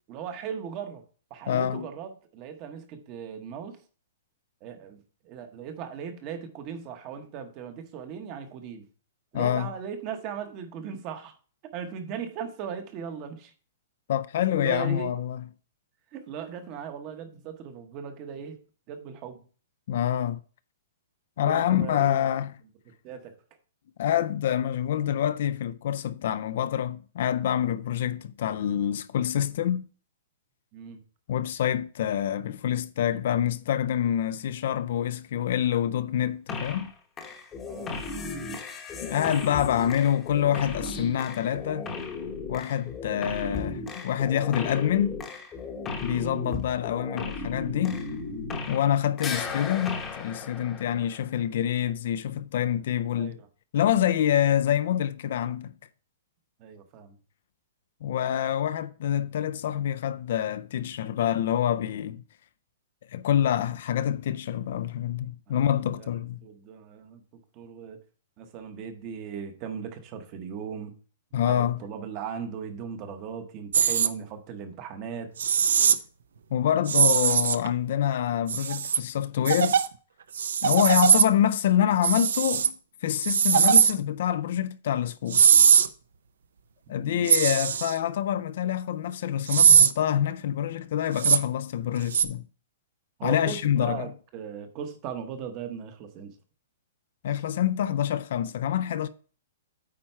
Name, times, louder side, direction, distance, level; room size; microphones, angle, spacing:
voice 1, 0.1-1.0 1.3-3.8 4.6-5.0 5.2-8.9 9.3-11.3 11.7-13.5 14.5-15.1 16.1-18.6 18.9-19.4 21.4-22.3 23.0-23.4 30.7-31.0 37.6-38.0 53.1-53.5 56.6-57.2 65.5-67.2 67.5-68.0 68.4-71.0 71.4-75.3 87.1-87.3 93.2-96.4, right 7 dB, 25° right, 0.9 m, -38 dB
voice 2, 1.5-1.9 9.3-9.7 14.1-15.4 19.9-20.4 21.4-22.5 24.0-29.8 31.3-36.9 39.0-41.9 42.5-45.2 46.0-48.0 48.7-53.4 53.7-55.7 58.0-62.2 63.1-66.4 71.3-71.8 76.5-79.8 80.6-82.7 83.0-85.5 86.9-92.4 93.2-94.1 97.2-99.1, left 10 dB, 45° left, 0.4 m, -26 dB
sound 1, 36.5-36.9 37.2-48.9 49.2-51.4, left 4 dB, 10° left, 0.9 m, -35 dB
sound 2, 73.7-74.1 75.4-76.0 76.9-77.7 78.5-79.0 79.5-79.9 80.4-81.2 82.0-82.7 83.2-83.9 85.3-85.9 87.3-87.9 89.5-89.9 91.2-91.4 92.1-92.2, right 7 dB, 75° right, 0.6 m, -20 dB
8.7 x 4.4 x 4.3 m
hypercardioid pair, 180°, 0 cm